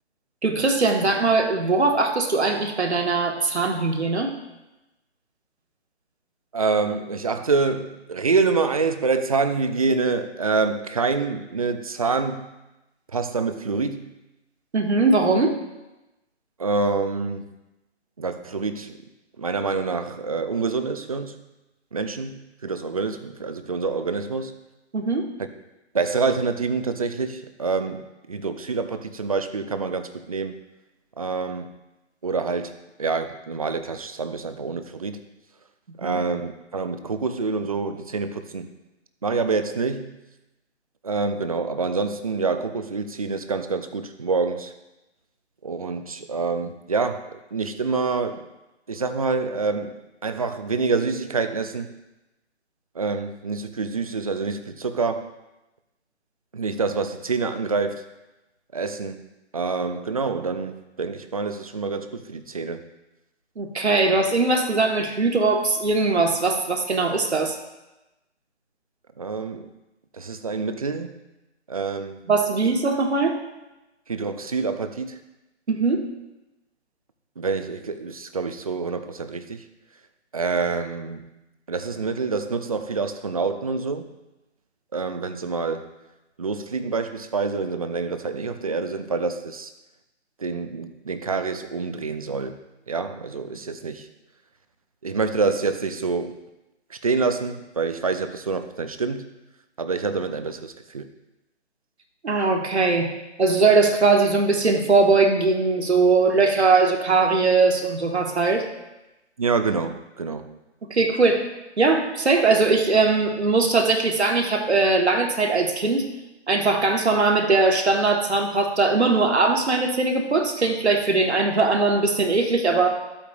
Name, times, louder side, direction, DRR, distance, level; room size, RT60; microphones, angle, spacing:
voice 1, 0.4-4.3 14.7-15.5 24.9-25.2 36.0-36.2 63.6-67.6 72.3-73.4 75.7-76.0 102.2-103.1 103.4-108.7 110.9-111.5 111.8-116.1 116.5-122.9, right 3 dB, 70° right, 2 dB, 1.6 m, -20 dB
voice 2, 6.5-12.5 13.1-14.1 16.6-17.5 18.2-19.0 19.4-21.4 21.9-24.6 25.9-30.6 31.2-31.7 32.2-32.7 33.0-35.2 36.0-38.7 39.2-40.2 41.0-44.7 45.6-48.4 48.9-52.0 52.9-55.3 56.5-58.0 58.7-59.2 59.5-62.9 69.2-69.7 70.1-71.1 71.7-72.2 74.1-75.2 77.4-79.6 80.3-81.3 81.7-84.1 84.9-85.9 86.4-89.7 90.4-92.6 92.9-94.1 95.0-96.4 96.9-99.3 99.8-101.1 109.4-110.6, right 4 dB, 30° right, 9 dB, 0.5 m, -26 dB
13.0 x 8.4 x 2.5 m, 0.99 s
figure-of-eight pair, 145°, 35 cm